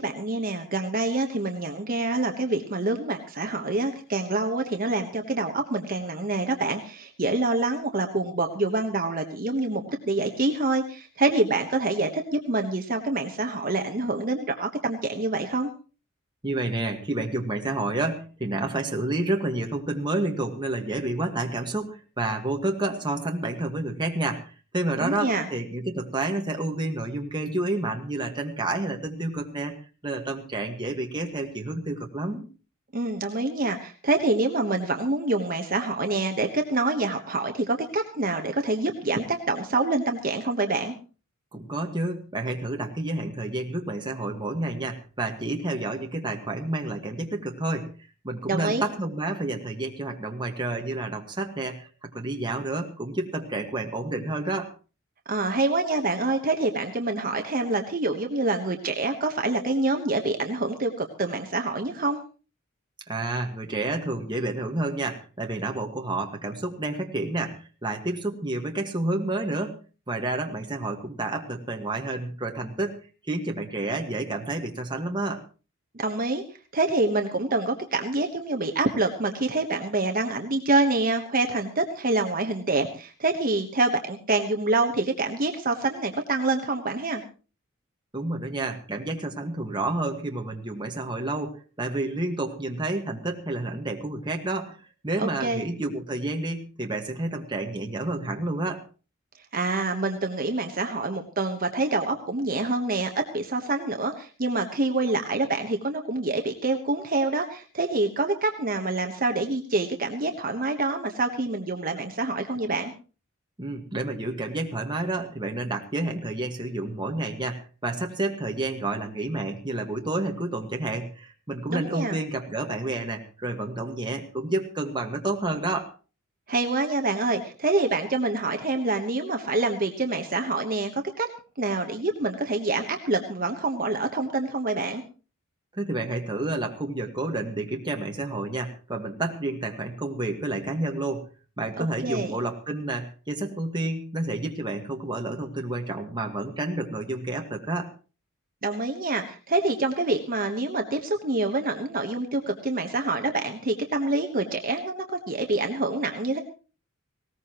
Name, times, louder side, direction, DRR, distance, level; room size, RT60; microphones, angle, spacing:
voice 1, 0.0-15.7 25.0-25.5 32.9-40.9 48.4-48.9 55.3-62.2 75.9-76.4 76.7-87.2 95.2-95.6 99.5-112.9 121.7-122.2 126.5-131.3 131.6-135.0 141.8-142.3 148.6-156.4, right 2 dB, 45° right, 4 dB, 1.2 m, -26 dB
voice 2, 16.4-29.7 30.0-32.4 41.5-47.9 48.2-54.7 63.1-69.8 70.1-73.0 73.3-75.4 88.1-94.8 95.0-98.8 113.6-125.9 135.7-141.3 141.6-147.9, right 2 dB, 20° right, 3 dB, 1.7 m, -30 dB
19.5 x 18.0 x 3.0 m, 0.35 s
head